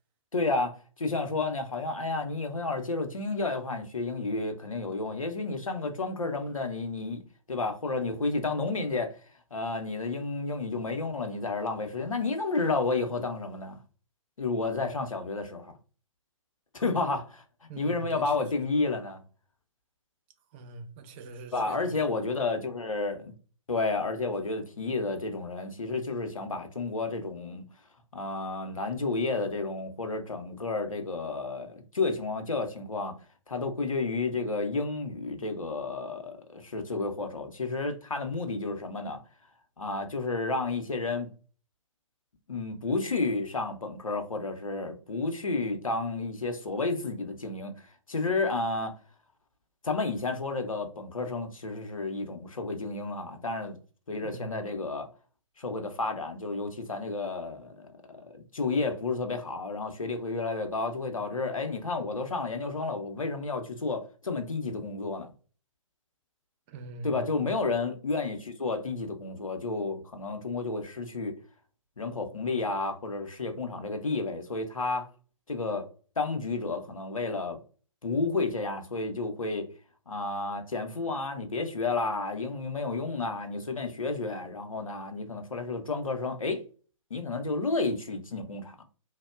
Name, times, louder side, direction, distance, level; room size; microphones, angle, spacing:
voice 1, 0.3-7.2 7.5-9.2 9.5-13.8 14.4-15.8 16.7-17.4 17.8-19.2 21.5-23.3 23.7-27.6 28.1-33.1 33.5-39.2 39.8-41.3 42.5-48.9 49.8-53.8 54.1-55.1 55.6-65.3 67.0-71.3 72.0-75.1 75.5-75.9 76.2-77.6 78.0-79.7 80.1-86.6 87.1-88.8, left 3 dB, 90° left, 0.5 m, -31 dB
voice 2, 17.7-18.5 20.5-21.9 54.2-54.6 66.7-67.2, right 3 dB, 20° right, 0.3 m, -42 dB
2.9 x 2.0 x 2.3 m
figure-of-eight pair, 125°, 17 cm